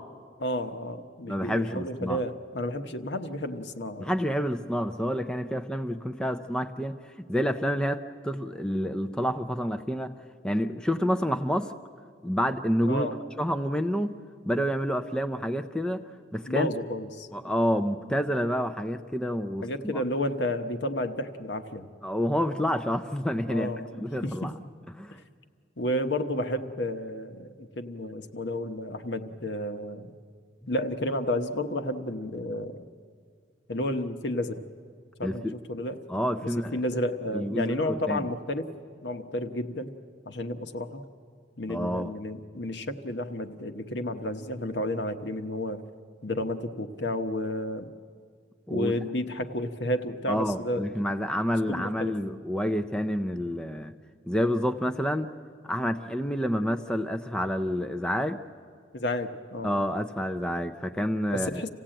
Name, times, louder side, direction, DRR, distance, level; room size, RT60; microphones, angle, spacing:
voice 1, 0.4-4.1 12.8-13.2 16.4-17.3 19.6-21.9 23.5-24.5 25.1-25.2 25.8-30.1 30.7-32.8 33.7-34.6 35.2-36.1 36.7-38.7 39.0-39.9 40.3-41.0 41.6-45.8 46.2-47.9 48.7-50.9 51.7-52.2 58.9-59.7 61.3-61.7, left 1 dB, 65° left, 7 dB, 1.1 m, -31 dB
voice 2, 1.3-2.2 4.0-7.0 7.3-10.2 10.4-11.7 12.2-14.2 14.5-16.7 17.3-20.0 22.0-24.5 24.9-25.2 35.2-35.5 36.1-36.8 37.3-38.2 41.7-42.1 48.7-48.9 50.3-53.9 54.3-55.3 55.6-58.4 59.6-61.6, equal, 5° left, 7 dB, 0.5 m, -28 dB
27.0 x 16.5 x 8.9 m, 2.1 s
head